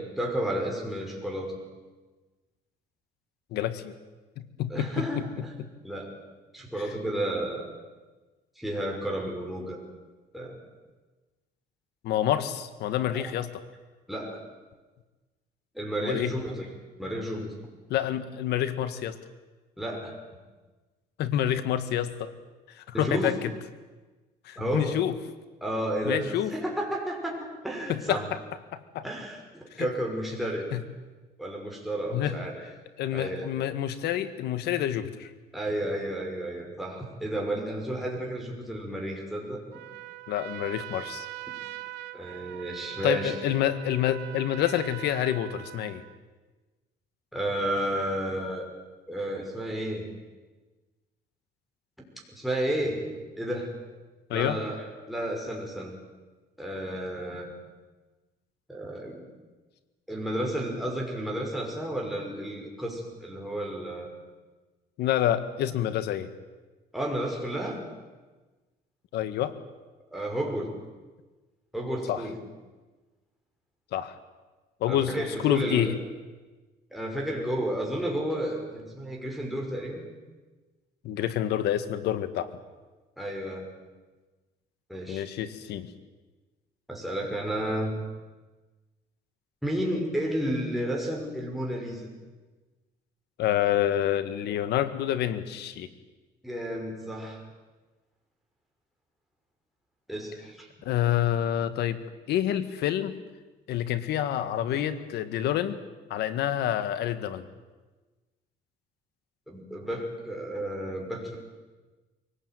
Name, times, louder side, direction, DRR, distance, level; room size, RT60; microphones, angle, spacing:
voice 1, 0.0-1.6 4.7-5.5 5.8-6.1 6.5-7.7 8.6-9.8 10.3-10.6 13.1-13.3 14.1-14.4 15.7-16.7 17.0-17.5 19.8-20.2 22.9-23.3 24.6-25.0 25.6-27.4 27.6-28.3 29.0-30.7 31.4-32.7 33.1-33.5 35.5-39.6 42.1-43.3 47.3-48.7 49.1-50.1 52.3-53.1 53.4-53.8 54.3-56.0 56.6-57.5 58.7-59.2 60.1-64.1 66.9-67.8 70.1-70.7 71.7-72.4 74.9-76.0 76.9-80.1 83.2-83.7 84.9-85.3 86.9-87.9 89.6-92.1 96.4-97.4 100.1-100.7 104.7-104.8 109.5-111.4, right 1 dB, ahead, -1 dB, 5.8 m, -32 dB
voice 2, 3.5-3.9 4.4-5.2 5.6-5.7 12.0-13.5 16.0-16.3 17.9-19.2 21.2-22.3 22.8-23.3 24.5-25.2 26.1-26.5 27.9-28.4 28.9-29.1 29.7-29.9 30.7-30.8 32.1-32.3 33.0-35.3 40.3-41.3 43.0-46.0 54.3-54.6 65.0-66.3 69.1-69.6 72.1-72.2 73.9-74.2 74.8-76.0 81.0-82.5 85.1-85.9 93.4-95.9 100.8-102.0 102.3-103.2 103.7-105.8 106.1-107.4, left 11 dB, 80° left, 12 dB, 1.8 m, -28 dB
Trumpet, 39.7-46.2, right 16 dB, 85° right, 1.1 m, -42 dB
23.5 x 18.5 x 9.4 m, 1.3 s
cardioid pair, 110°, 17 cm